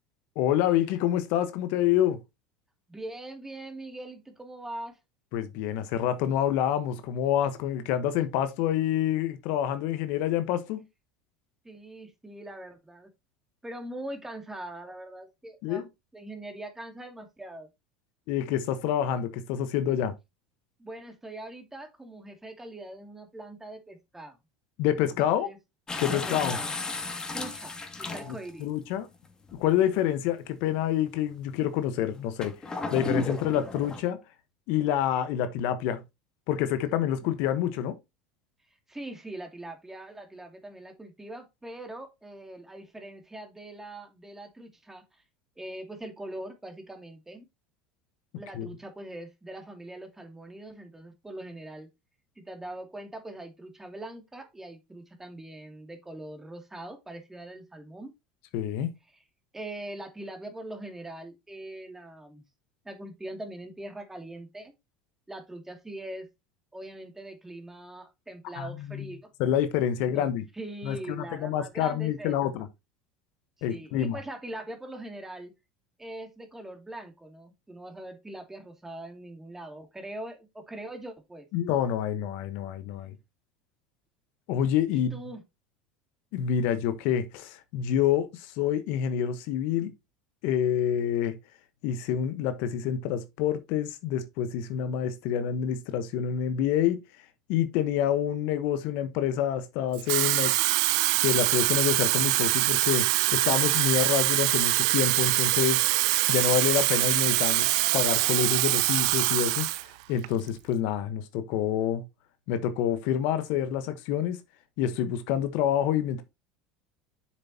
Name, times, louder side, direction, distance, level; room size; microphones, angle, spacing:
voice 1, 0.4-2.2 5.3-10.8 15.6-15.9 18.3-20.1 24.8-25.5 26.0-26.6 28.3-29.1 29.5-32.5 32.9-34.2 34.7-36.0 36.5-38.0 48.5-48.7 58.5-58.9 68.5-69.1 69.4-70.4 70.8-72.7 73.6-74.2 81.5-83.1 84.5-85.2 86.3-89.9 90.4-91.4 91.8-97.0 97.5-100.6 101.2-105.8 106.3-109.7 110.1-112.0 112.5-114.4 114.8-116.2, left 10 dB, 65° left, 1.1 m, -27 dB
voice 2, 2.9-5.0 11.6-13.1 13.6-15.9 16.1-17.7 20.8-24.4 25.0-25.6 26.1-26.7 27.3-28.7 38.9-45.2 45.6-47.5 48.4-51.9 52.4-58.1 59.1-59.2 59.5-62.4 62.8-64.7 65.3-66.3 66.7-69.2 70.0-72.4 73.6-75.5 76.0-81.5 84.9-85.4, right 1 dB, 10° right, 2.4 m, -42 dB
sound 1, 25.9-28.6 29.5-29.6 32.4-34.0, left 3 dB, 20° left, 2.3 m, -34 dB
Water tap faucet / Fill (with liquid), 99.9-109.9 110.2-110.5, right 19 dB, 70° right, 0.6 m, -24 dB
7.7 x 6.7 x 2.8 m
hypercardioid pair, 80°, 3 cm